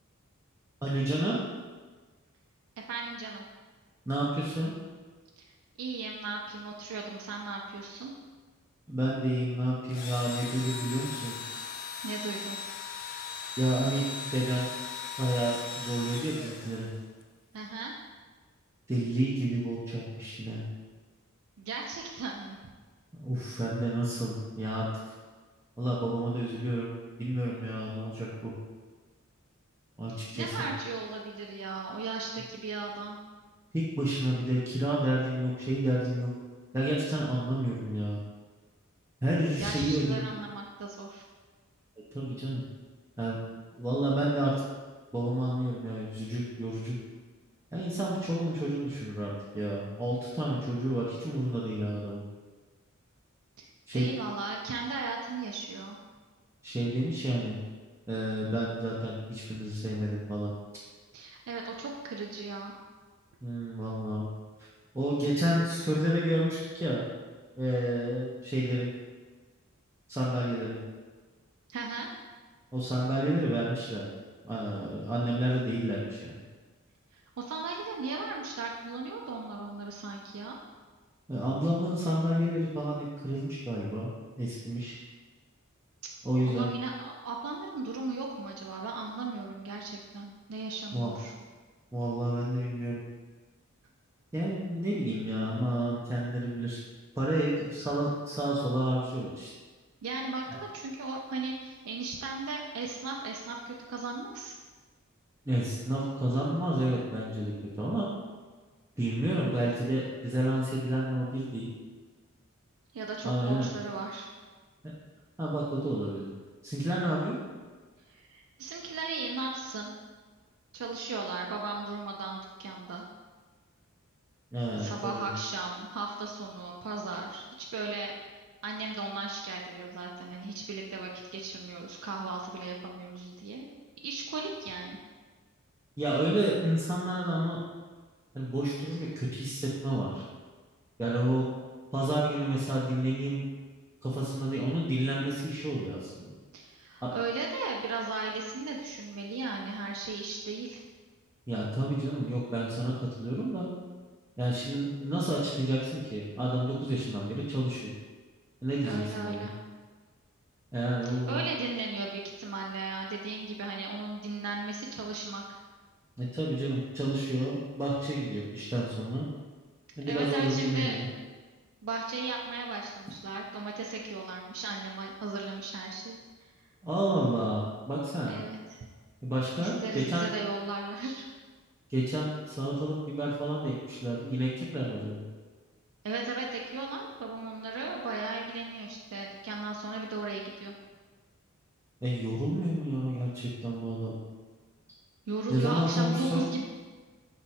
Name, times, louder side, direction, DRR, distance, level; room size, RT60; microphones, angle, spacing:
voice 1, 0.8-1.4 4.1-4.7 8.9-11.4 13.6-14.0 14.3-14.7 15.2-16.9 18.9-20.6 23.1-25.1 25.8-26.9 27.2-28.5 30.0-30.5 33.7-36.3 36.7-38.2 39.2-40.4 42.1-42.6 43.2-43.4 43.8-44.5 45.1-47.0 47.7-52.2 53.9-54.1 56.6-57.6 58.1-60.5 63.4-64.3 64.6-64.7 64.9-67.0 67.6-68.9 70.1-70.8 72.7-74.1 74.4-76.4 81.3-84.1 84.4-85.0 86.2-86.7 90.9-91.1 91.9-93.0 94.3-96.8 97.1-99.5 105.5-108.1 109.0-111.7 113.2-113.7 114.8-114.9 115.4-116.3 116.6-117.4 124.5-125.3 136.0-137.6 138.3-140.2 141.0-141.5 141.9-143.4 144.0-146.3 151.5-152.9 153.2-153.7 154.4-157.9 158.6-159.5 160.7-161.5 166.2-169.3 170.0-171.1 176.8-178.3 179.2-180.3 181.9-185.2 192.0-194.2 195.5-196.5, right 1 dB, 15° right, -7 dB, 0.5 m, -30 dB
voice 2, 2.8-3.5 5.8-8.1 12.0-12.6 17.5-17.9 21.6-22.6 30.1-33.2 39.6-41.2 53.6-56.0 61.1-62.8 71.7-72.1 77.1-80.6 86.5-91.3 100.0-104.5 112.9-114.3 118.1-119.9 120.7-123.1 124.8-128.1 128.6-133.7 134.0-135.0 146.5-150.8 158.8-159.5 161.1-165.6 170.1-171.0 171.8-176.2 178.3-178.8 179.6-181.3 186.0-190.7 195.3-196.7, right 3 dB, 85° right, 0 dB, 0.4 m, -36 dB
Engine / Drill, 9.9-17.2, left 6 dB, 45° left, 0.3 m, -39 dB
4.5 x 2.1 x 4.1 m, 1.4 s
head